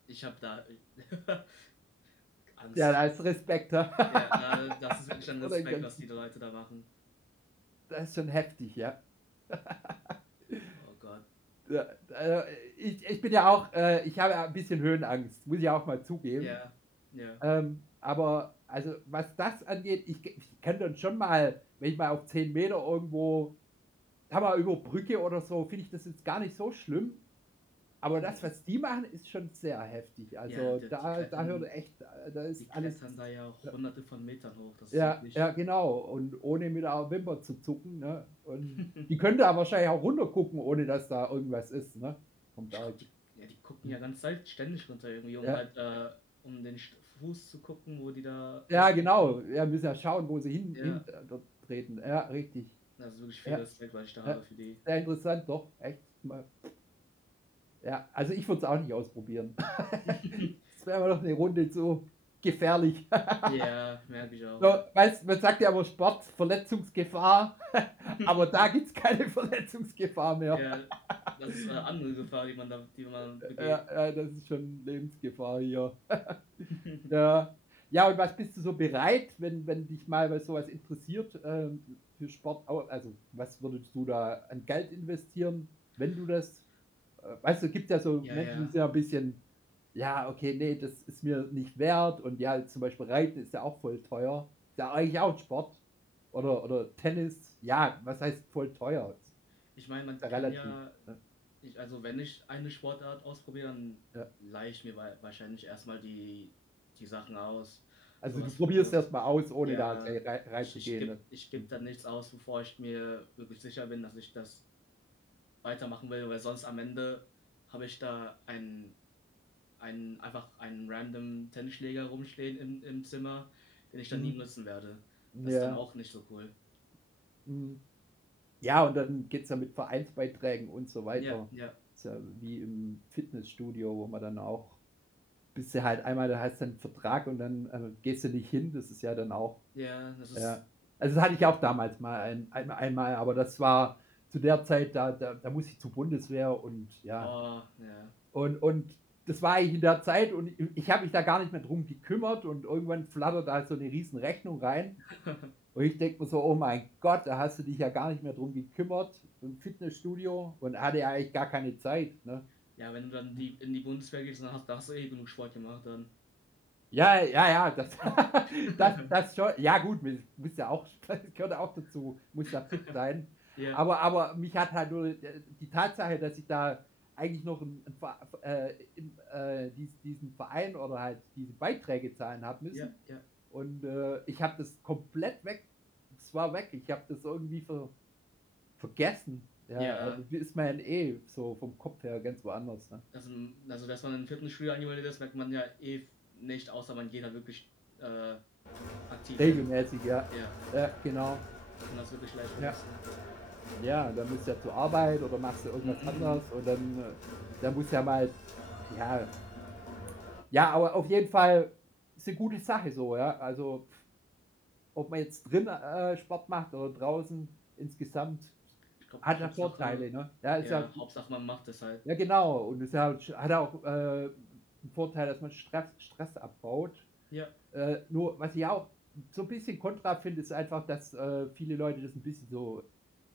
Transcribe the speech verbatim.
Ich habe da Ja, Angst. da ist Respekt, ja. Ja, da das ist wirklich schon Oder Respekt, was ganz die Leute da machen. Das ist schon heftig, ja. Oh Gott. Ja, also ich ich bin ja auch äh, ich habe ja 'n bisschen Höhenangst, muss ich auch mal zugeben. Ja, ja. Ähm, aber also, was das angeht, ich k ich kann dann schon mal, wenn ich mal auf zehn Meter irgendwo sagen wir mal, über Brücke oder so, finde ich das jetzt gar nicht so schlimm. Aber das, was die machen, ist schon sehr heftig. Ja, Also, die die da da hört klettern echt äh, da die ist alles klettern da ja auch ja. Hunderte von Metern hoch. Das ist Ja, ja, wirklich genau. Und ohne mit der Wimper zu zucken, ne? Und die können da wahrscheinlich auch runtergucken, ohne dass da irgendwas ist, ne? Vom Ich glaube, Berg. die ja, die gucken ja Mhm. ganz selbstständig runter irgendwie, um Ja. halt, äh um den St Fuß zu gucken, wo die da Ja, essen. genau. Ja, müssen ja schauen, wo sie hin hin Ja. äh, dort treten. Ja, richtig. Also wirklich viel Ja. Respekt, was ich da Ja. habe für die. Sehr interessant, doch, echt mal. Ja, also ich würde es auch nicht ausprobieren. Das wäre mir doch 'ne Runde zu gefährlich. Ja, merke ich So, auch. weißt man sagt ja immer Sport, Verletzungsgefahr, aber da gibt's keine Verletzungsgefahr mehr. Ja, das ist 'ne andere Gefahr, die man da die man begeht. Ja, ja, das ist schon Lebensgefahr hier. Ja. Ja, und was bist du so bereit, wenn wenn dich mal bei so was interessiert, ähm, für Sport au also, was würdest du da an Geld investieren, wenn du das äh, weißt du, gibt ja so Ja, Menschen, die ja. sind ja 'n bisschen: „Ja, okay, ne, das ist mir nicht wert." Und ja, zum Beispiel Reiten ist ja auch voll teuer. Ist ja eigentlich auch 'n Sport. Oder oder Tennis. Ja, was heißt voll teuer? Ich meine, man Ist ja kann relativ, ja ne? ich also, wenn ich eine Sportart ausprobiere, dann Ja. leihe ich mir wei wahrscheinlich erst mal die die Sachen aus. Also, So du was probierst erst mal aus, ohne da Ja, gleich rei ich ich reinzugehen, gebe ne? ich gebe da nichts aus, bevor ich mir wirklich sicher bin, dass ich das weitermachen will, weil sonst am Ende habe ich da einen einen einfach einen random Tennisschläger rumstehen im im Zimmer, den ich dann nie Mhm. nutzen werde. Das ist dann Ja. auch nicht so cool. Mhm. Ja, und dann geht's ja mit Vereinsbeiträgen und so Ja, weiter. ja. Ist ja wie im Fitnessstudio, wo man dann auch bist du halt einmal da hast du 'n Vertrag und dann, äh, gehst du nicht hin. Das ist ja dann auch Ja, das ist ja. Also, das hatte ich auch damals mal ein ein einmal, aber das war zu der Zeit, da da da musste ich zur Bundeswehr und ja. Oh, ja. Und und das war eigentlich in der Zeit und i ich habe mich da gar nicht mehr drum gekümmert und irgendwann flattert da so 'ne riesen Rechnung rein. Und ich denke mir so: „Oh mein Gott, da hast du dich ja gar nicht mehr drum gekümmert im Fitnessstudio." Und hatte ja eigentlich gar keine Zeit, ne? Ja, wenn du dann die in die Bundeswehr gehst, dann hast da hast du eh genug Sport gemacht dann. Ja, ja, ja, das das das schon. Ja gut, mi muss ja auch das gehört ja auch dazu, muss ja fit sein. Ja. Aber aber mich hat halt nur d die Tatsache, dass ich da eigentlich noch 'n 'n Ver äh, im äh, dies diesen Verein oder halt diese Beiträge zahlen habe Ja, müssen. ja. Und, äh, ich habe das komplett weg es war weg. Ich habe das irgendwie ver vergessen. Ja, Ja. also, ist man eh so vom Kopf her ganz woanders, ne? Also hm, also, dass man in 'n Fitnessstudio angemeldet ist, merkt man ja eh f nicht, außer man geht da wirklich, äh, aktiv hin. Regelmäßig, ja. Ja. Ja, genau. Kann das wirklich leicht Ja. vergessen. Ja, dann musst du ja zur Arbeit oder machst du irgendwas Mhm. anderes und dann äh, da musst du ja mal ja. Ja, aber auf jeden Fall ist 'ne gute Sache so, ja. Also, ob man jetzt drin, äh, Sport macht oder draußen, insgesamt Ich glaube, hat ja Vorteile, Hauptsache ne? Ja, ist ja ja, Hauptsache man macht es halt. Ja, genau. Und ist ja sch hat auch, äh, 'n Vorteil, dass man Stress Stress abbaut. Ja. Äh, nur was ich auch so 'n bisschen kontra finde, ist einfach, dass, äh, viele Leute das 'n bisschen so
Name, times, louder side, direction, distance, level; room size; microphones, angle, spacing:
voice 1, 0.1-1.7 2.6-2.9 4.1-6.9 10.8-11.2 16.4-16.7 17.1-17.4 28.2-28.5 30.4-31.7 32.6-35.4 38.6-39.1 42.7-42.9 43.4-46.1 46.4-48.9 49.2-49.4 50.7-51.0 53.0-54.8 60.0-60.8 63.5-64.8 68.2-68.7 70.5-70.9 71.4-73.8 76.7-77.1 88.2-88.7 99.8-100.9 101.6-104.0 104.4-106.5 107.0-108.9 109.6-110.1 110.6-114.6 115.6-117.3 117.7-118.9 119.8-125.0 125.4-126.5 131.1-131.7 139.7-140.6 147.2-148.1 155.0-155.5 162.8-166.1 168.0-168.1 168.7-169.1 172.4-173.0 173.6-173.8 182.7-183.2 189.8-190.2 193.1-196.1 196.3-197.6 198.0-198.4 199.1-199.6 200.3-200.5 201.8-203.0 205.8-206.5 219.1-220.0 220.6-222.0 227.3-227.6, left 3 dB, 55° left, 0.5 m, -41 dB
voice 2, 2.8-4.4 5.4-5.8 7.9-8.9 9.5-9.7 10.5-10.8 11.7-16.5 17.4-20.2 20.6-21.6 21.8-23.5 24.3-27.2 28.0-32.9 33.6-33.7 34.9-37.4 37.7-38.8 39.1-42.1 42.6-42.9 43.8-43.9 45.4-45.6 48.7-51.4 51.7-52.6 53.5-53.6 54.3-54.4 54.9-55.9 56.2-56.4 57.8-60.1 60.3-60.5 60.9-62.0 62.4-63.5 64.6-70.6 71.5-71.8 73.6-76.7 77.1-77.5 77.9-80.8 81.1-81.8 82.2-85.7 86.0-86.5 87.2-89.3 90.0-90.9 91.2-94.4 94.8-95.7 96.3-97.4 97.6-99.1 100.2-100.5 104.2-104.3 108.2-111.1 124.1-124.4 125.3-125.8 127.5-127.8 128.6-131.4 132.0-133.0 133.3-134.6 135.6-139.5 140.4-140.6 141.0-143.9 144.3-147.3 148.3-148.8 149.3-154.9 155.8-159.1 159.4-162.4 166.9-172.6 172.9-173.2 173.7-175.4 175.7-176.8 177.2-178.1 178.4-182.9 183.5-185.6 186.3-187.0 187.2-187.9 189.0-189.4 189.7-193.0 199.4-200.2 200.7-201.4 202.6-202.7 203.8-207.2 207.6-208.3 208.8-209.3 210.5-211.7 212.2-213.8 215.0-217.5 217.8-217.9 218.1-218.4 219.2-220.8 222.1-224.3 225.0-226.9 227.7-228.9 229.3-232.8, right 2 dB, 10° right, 0.4 m, -31 dB
Crowd, 198.6-210.4, left 1 dB, 35° left, 1.1 m, -45 dB
4.4 x 3.4 x 3.4 m
head